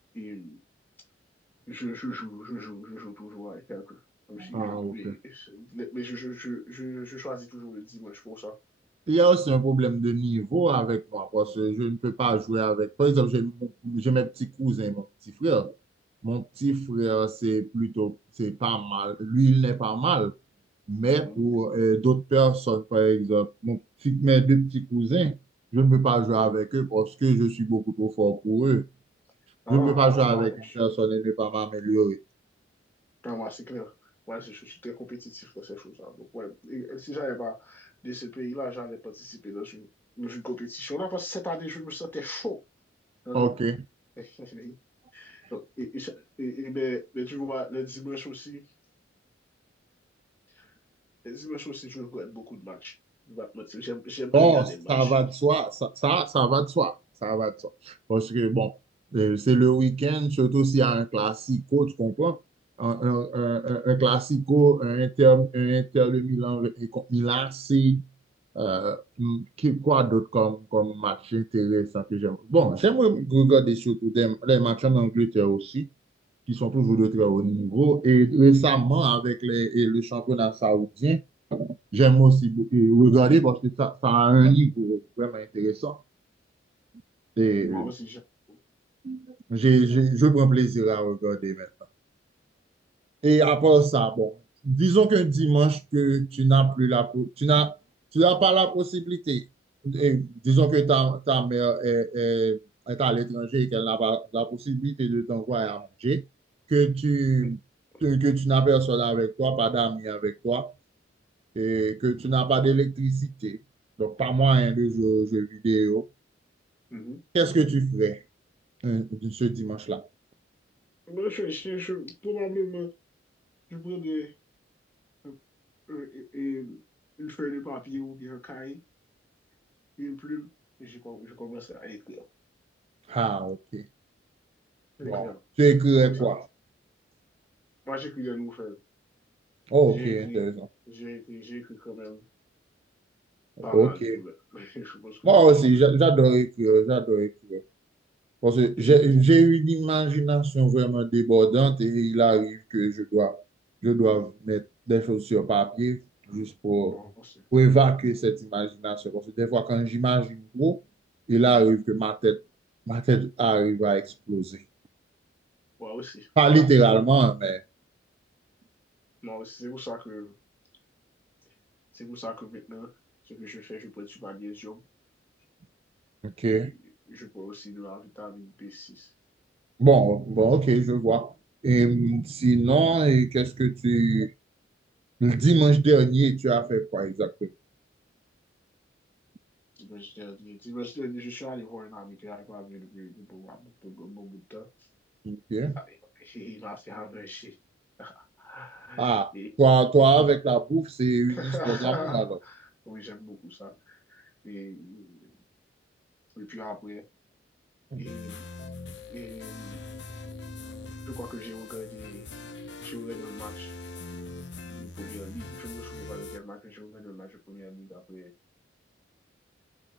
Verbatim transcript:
in je, je joue, je joue, je joue toujours avec quelqu'un. Comme si ah, okay. Mais, mais je, je, je, je, je choisis toujours le dimanche pour ça. Il y a aussi un problème de niveau avec moi, parce que je ne peux pas jouer avec... Par exemple, j'ai mes petits cousins et mon petit frère. Mon petit frère, c'est plutôt... C'est pas mal. Lui, il n'est pas mal. Mais pour euh, d'autres personnes, par exemple, mon petit, mes deux petits cousins, je ne peux pas jouer avec eux parce que je suis beaucoup trop fort pour eux. Je ne ah, peux pas jouer ah, avec une personne et ne pas m'améliorer. Ah, moi, c'est clair. Moi, je, je suis très compétitif dans ces choses-là. Donc, ouais, et, si j'avais pas de ce pays-là, j'allais participer dans une, dans une compétition. Là, parce que cette année, je me sentais chaud. Ok. Donc, et, et, et, et mais, mais tu vois, le dimanche aussi, le dimanche aussi, je regarde beaucoup de matchs. J'aime, j'aime bon, ça matchs. va de soi. Ça, ça, ça va de soi. Ça va de soi. Parce que, bon, euh, c'est le week-end, surtout s'il y a un classico, tu comprends? Un, un, un, un classico, un Inter, un Inter de Milan contre Milan, c'est euh, quoi d'autre comme, comme match intéressant que j'aime. Bon, j'aime regarder surtout des, les matchs en Angleterre aussi, qui sont toujours de très haut niveau. Et récemment, avec les, et le championnat saoudien, j'aime aussi beaucoup regarder parce que ça, ça a un niveau vraiment intéressant. Et moi aussi, j'ai, j'ai, je prends plaisir à regarder maintenant. Et après ça, bon, disons qu'un dimanche que tu n'as plus la, tu n'as, tu n'as pas la possibilité. Et disons que ta, ta mère est, est, est à l'étranger et qu'elle n'a pas la possibilité de t'envoyer à manger, que tu, que, que tu n'as personne avec toi, pas d'amis avec toi, et que tu n'as pas d'électricité, donc pas moyen de jouer aux jeux vidéo. Mm-hmm. Qu'est-ce que tu ferais euh, ce dimanche-là? Moi, je, je, je, probablement, je prendrais une feuille de papier ou bien un cahier, une plume, et je, je commencerai à écrire. Ah, ok. Bon. Tu écrirais quoi? Moi, j'écris des nouvelles. Oh, ok, j'ai intéressant. J'ai écrit, j'ai écrit quand même. Ok. Moi aussi, j'adore écrire, j'adore écrire. Parce que j'ai, j'ai eu une imagination vraiment débordante et il arrive que je dois, je dois mettre des choses sur papier juste pour, pour évacuer cette imagination. Parce que des fois, quand j'imagine trop, il arrive que ma tête, ma tête arrive à exploser. Moi aussi. Pas littéralement, mais... Non, c'est pour ça que... C'est pour ça que maintenant, ce que je fais, je prends du magnésium. Ok. Je prends aussi de la vitamine B six. Bon, bon, ok, je vois. Et sinon, et qu'est-ce que tu... Le dimanche dernier, tu as fait quoi exactement? Dimanche dernier, dimanche dernier, je suis allé voir un ami qui n'arrive pas à venir depuis un bon bout de temps. Ok. Il m'a fait amécher. Ah, toi, toi, avec la bouffe, c'est une histoire alors. Oui, j'aime beaucoup ça. Et, et puis après, et, et, je crois que j'ai regardé, j'ai regardé le match de Première Ligue. Je ne me souviens pas de quel match, mais j'ai regardé le match de Première Ligue après,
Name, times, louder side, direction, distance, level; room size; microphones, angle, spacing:
voice 1, 0.1-0.6 1.7-4.0 4.3-8.5 21.2-21.5 29.7-30.8 33.2-33.9 34.3-39.9 40.2-42.6 43.2-43.5 44.2-44.8 45.1-48.6 50.5-50.7 51.2-52.9 53.3-55.2 87.6-88.2 88.5-88.6 105.5-105.7 107.4-107.5 116.9-117.2 121.1-122.9 123.7-124.3 125.2-125.4 125.9-126.8 127.2-128.8 130.0-130.5 130.8-132.2 135.0-135.4 136.0-136.3 137.9-138.8 139.9-140.5 140.9-142.2 143.6-145.8 148.8-149.0 156.9-157.3 165.8-166.3 166.7-167.0 169.2-170.3 171.9-172.9 173.3-174.8 177.1-179.1 189.8-194.7 195.6-197.5 198.0-199.5 200.0-200.3 201.3-205.3 206.4-207.0 208.0-208.5 209.1-209.8 211.1-212.3 212.8-213.7 214.7-218.3, left 1 dB, 10° left, 2.3 m, -38 dB
voice 2, 4.4-5.1 9.1-15.7 16.2-20.3 20.9-25.4 25.7-28.8 29.7-32.2 43.3-43.8 54.3-57.0 57.2-57.5 57.8-58.8 59.1-62.4 62.8-68.0 68.6-75.9 76.5-81.2 81.5-86.0 87.4-87.9 89.0-91.7 93.2-94.3 94.6-97.8 98.1-99.4 99.8-102.6 102.9-106.2 106.7-107.6 108.0-110.7 111.6-113.6 114.0-116.0 117.3-118.2 118.8-120.0 133.1-133.8 135.0-135.3 135.6-136.5 139.7-140.7 143.6-144.2 145.3-147.6 148.4-153.4 153.8-156.0 156.3-157.0 157.5-160.8 161.3-162.4 162.9-164.6 166.4-167.6 176.2-176.7 179.8-181.3 181.6-184.3 185.2-187.5 195.2-195.7 199.0-199.3 199.6-202.4 207.9-208.0, right 4 dB, 35° right, 0.3 m, -22 dB
sound 1, 208.1-216.4, left 3 dB, 70° left, 1.2 m, -41 dB
7.0 x 5.1 x 3.0 m
head